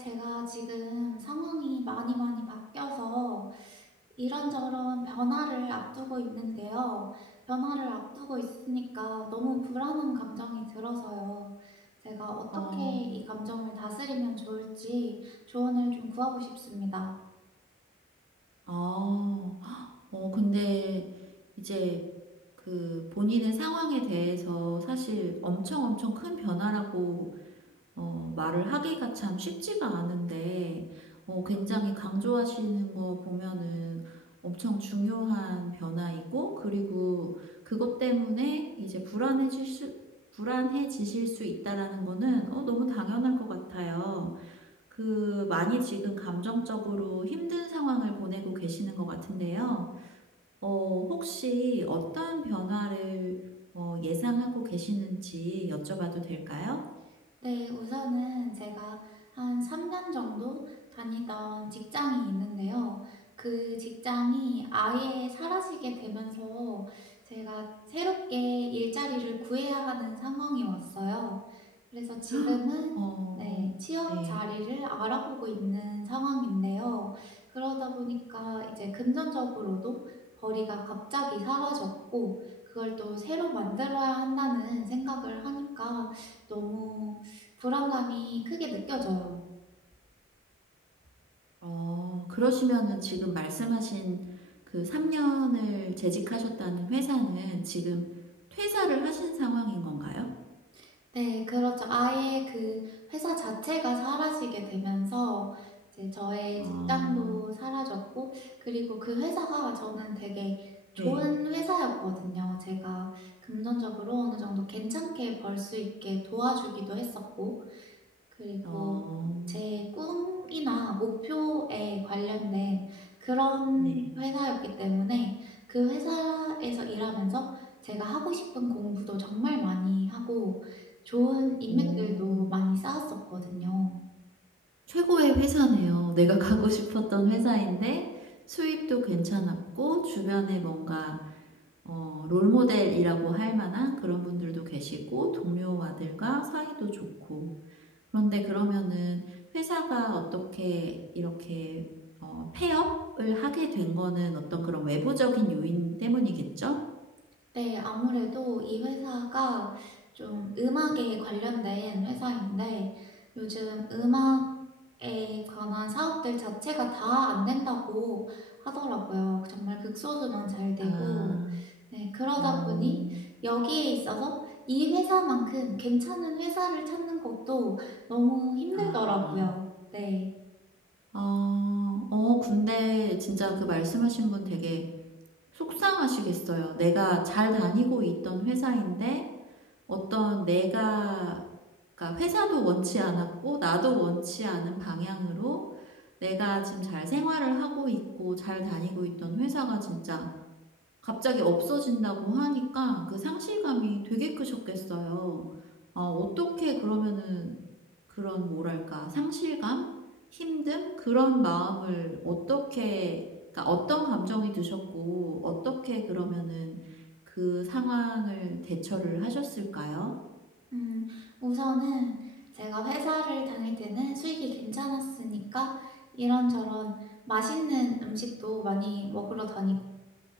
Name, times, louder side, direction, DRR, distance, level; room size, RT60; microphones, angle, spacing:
voice 1, 0.0-3.9 4.2-11.5 12.0-17.1 57.4-59.0 59.3-67.6 67.9-71.4 71.9-72.9 73.3-80.0 80.4-82.3 82.7-89.3 101.1-105.7 106.0-106.6 106.9-110.5 111.0-117.1 117.4-117.9 118.4-119.0 119.5-133.0 133.3-134.0 157.5-164.4 165.0-174.3 174.7-179.6 179.9-180.3 220.7-222.2 222.6-226.9 227.3-229.9, equal, 25° right, -1 dB, 2.1 m, -32 dB
voice 2, 12.5-13.2 18.7-21.0 21.6-22.0 22.7-27.3 28.0-34.0 34.4-39.9 40.4-44.6 45.0-49.8 50.6-53.3 53.7-56.8 72.3-72.6 73.0-73.7 74.1-74.4 91.6-94.2 94.7-98.0 98.5-100.3 106.5-107.4 111.0-111.2 118.6-119.6 123.8-124.1 131.7-132.5 134.9-141.2 141.8-147.5 148.1-149.2 149.5-151.8 152.2-152.9 153.2-156.8 170.8-171.6 172.4-173.2 178.7-179.5 181.1-184.8 185.5-189.2 189.9-191.4 192.0-195.6 196.2-200.3 201.0-205.4 205.9-207.6 208.2-209.8 210.3-213.2 213.5-216.8 217.4-220.1, right 1 dB, 85° right, 3 dB, 1.5 m, -29 dB
13.0 x 8.5 x 5.6 m, 1.1 s
head